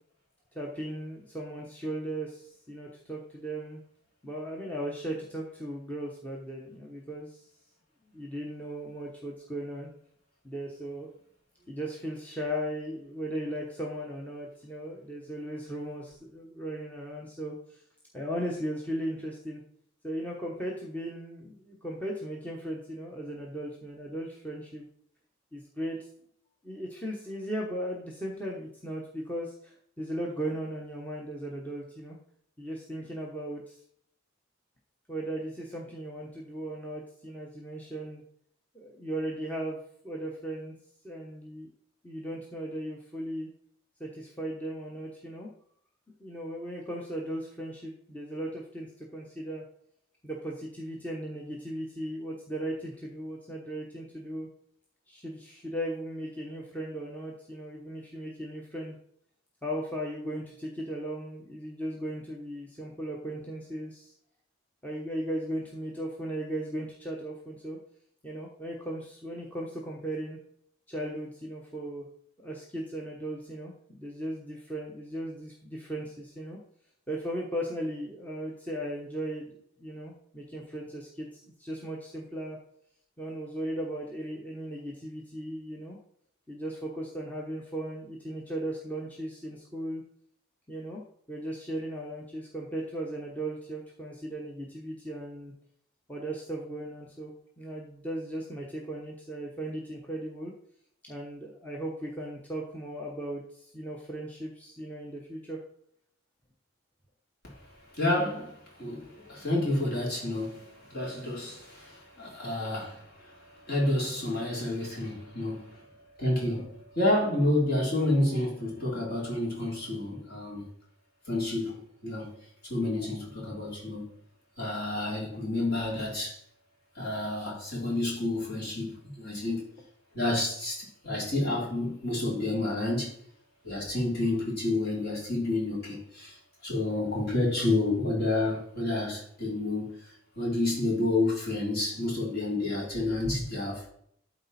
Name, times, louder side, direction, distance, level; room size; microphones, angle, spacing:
voice 1, 0.5-3.8 4.2-7.4 8.1-9.9 10.4-11.1 11.7-17.8 18.1-19.6 20.0-24.8 25.5-26.1 26.6-32.2 32.6-33.8 35.1-38.2 38.7-40.7 41.0-41.7 42.0-43.5 44.0-45.5 46.2-49.6 50.2-54.5 55.1-59.0 59.6-64.1 64.8-67.8 68.2-70.4 70.9-72.1 72.4-76.6 77.1-81.3 81.6-82.6 83.2-86.0 86.5-90.0 90.7-91.0 91.3-95.5 96.1-100.5 101.0-105.6 116.5-116.7, right 1 dB, 10° left, 0.9 m, -37 dB
voice 2, 107.8-115.9 116.2-120.7 121.3-122.4 122.6-124.1 124.6-126.4 126.9-129.6 130.1-133.1 133.6-140.1 140.3-143.9, left 2 dB, 45° left, 3.4 m, -30 dB
12.0 x 4.1 x 4.1 m
head